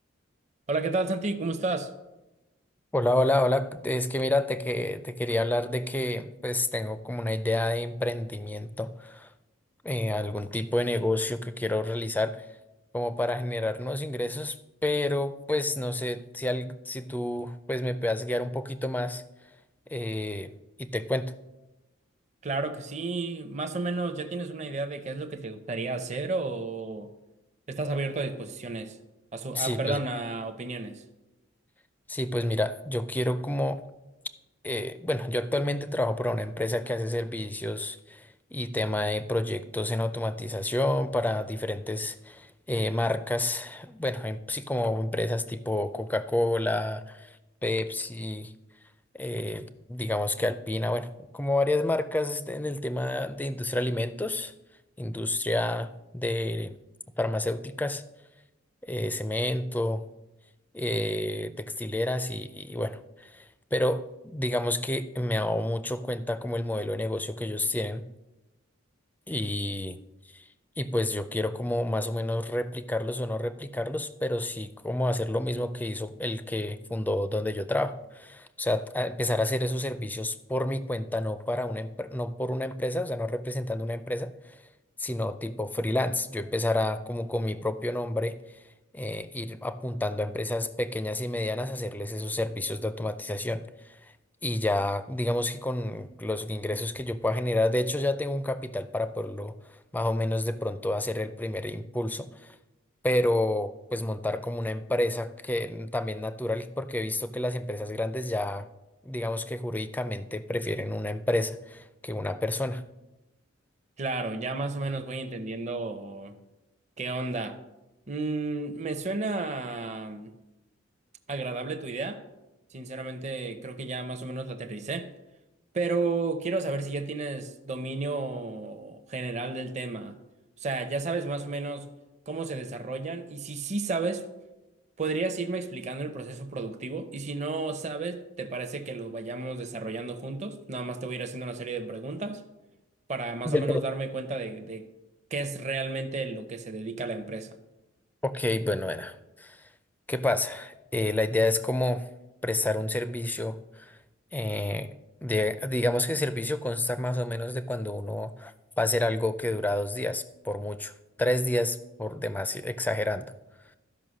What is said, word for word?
Hola, ¿qué tal, Santi? ¿Cómo estás? Hola, hola, hola. Es que mira, te, que, te quería hablar de que pues tengo como una idea de emprendimiento, eh, algún tipo de negocio que quiero realizar como para generar unos ingresos, pero pues no sé si, al- si tú pues me puedas guiar un poquito más, eh, y te cuento. Claro que sí, más o menos ya tienes una idea de qué es lo que te gustaría hacer o estás abierto a disposiciones, a su, ah, Sí, pues perdón, a opiniones. Sí, pues mira, yo quiero como, eh, bueno, yo actualmente trabajo para una empresa que hace servicios y tema de proyectos en automatización para diferentes eh, marcas, bueno, em- sí como empresas tipo Coca-Cola, Pepsi, eh, digamos que Alpina, bueno, como varias marcas en el tema de industria de alimentos, industria de farmacéuticas, eh, cemento, eh, textileras y, y bueno, pero digamos que me ha dado mucho cuenta como el modelo de negocio que ellos tienen y, y pues yo quiero como más o menos replicarlos o no replicarlos, pero sí como hacer lo mismo que hizo el que fundó donde yo trabajo. O sea, a empezar a hacer esos servicios por mi cuenta, no para una, empre- no por una empresa, o sea, no representando una empresa, sino tipo freelance. Yo empezara como con mi propio nombre, eh, ir apuntando a empresas pequeñas y medianas a hacerles esos servicios de automatización. Y ya, digamos que con los ingresos que yo pueda generar, de hecho ya tengo un capital para poderlo más o menos de pronto hacer el primer impulso, pero pues montar como una empresa que también natural, porque he visto que las empresas grandes ya, digamos que jurídicamente prefieren una empresa que una persona. Claro, ya más o menos voy entendiendo qué onda. Mm, me suena agradable tu idea. Sinceramente, creo que ya más o menos la aterricé. Pero quiero saber si ya tienes dominio general del tema. O sea, ya sabes más o menos cómo se desarrollan. Y si sí sabes, podrías irme explicando el proceso productivo. Y si no sabes, ¿te parece que lo vayamos desarrollando juntos? Nada más te voy a ir haciendo una serie de preguntas para más o De menos pro- darme cuenta de, de qué es realmente lo que se dedica a la empresa. Ok, bueno, bueno. ¿Qué pasa? Eh, la idea es como prestar un servicio, eh, de, digamos que el servicio consta más o menos de cuando uno va a hacer algo que dura dos días, por mucho, tres días por demás, exagerando.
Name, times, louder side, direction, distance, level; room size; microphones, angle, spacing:
voice 1, 0.7-1.9 22.4-27.1 27.7-29.0 29.3-31.0 114.0-116.4 117.0-117.6 118.1-120.3 121.3-122.2 122.7-125.1 125.7-130.2 130.6-131.8 132.3-134.3 135.0-142.4 143.1-144.9 145.3-147.6, right 3 dB, 35° right, 0.6 m, -32 dB
voice 2, 2.9-9.3 9.8-12.5 12.9-14.6 14.8-19.2 19.9-20.5 20.8-21.3 29.5-30.0 32.1-33.8 34.6-47.4 47.6-48.5 49.1-51.1 51.3-54.5 55.0-56.8 57.2-58.0 58.8-60.0 60.7-68.0 69.3-70.0 70.3-70.5 70.8-84.6 85.0-88.4 88.9-93.7 94.4-99.5 99.9-102.6 103.0-108.7 109.1-112.8 143.4-143.8 148.2-149.7 150.1-152.1 152.4-154.0 154.3-154.9 155.2-160.9 161.2-163.3, left 1 dB, 10° left, 0.4 m, -29 dB
12.5 x 5.5 x 6.3 m
head